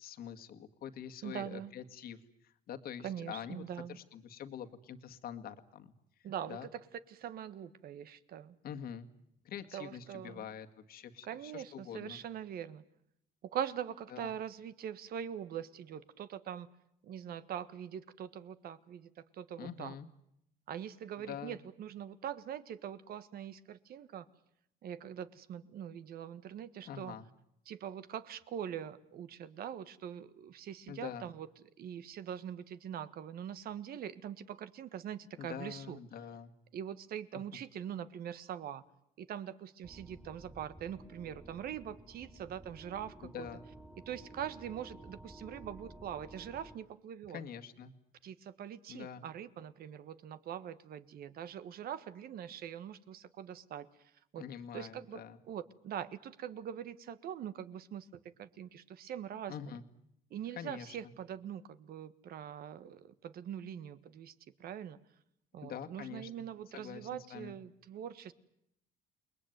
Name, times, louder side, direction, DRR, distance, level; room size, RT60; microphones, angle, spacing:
voice 1, 0.0-5.9 6.5-6.7 8.6-9.1 9.4-12.2 14.1-14.3 19.6-20.1 21.3-21.6 26.8-27.3 30.9-31.3 35.4-36.5 37.3-37.4 43.2-43.6 47.3-47.9 48.9-49.3 54.4-55.4 59.5-59.8 60.6-61.0 65.6-66.3 66.7-67.6, left 8 dB, 65° left, 7 dB, 2.0 m, -45 dB
voice 2, 1.2-1.7 3.0-4.0 6.2-6.6 7.1-8.5 9.7-10.5 11.2-12.8 13.5-16.7 17.0-20.0 20.7-24.2 24.8-27.1 27.7-31.5 31.8-36.0 36.7-38.8 39.2-43.5 44.1-47.4 48.2-53.9 54.3-54.4 54.7-55.2 55.5-58.1 58.4-59.8 60.3-64.3 64.6-65.0 65.5-68.3, right 9 dB, 65° right, 13 dB, 1.5 m, -43 dB
sound 1, 39.8-46.7, right 2 dB, 10° right, 2.9 m, -53 dB
29.0 x 20.5 x 9.4 m, 0.78 s
cardioid pair, 110°, 17 cm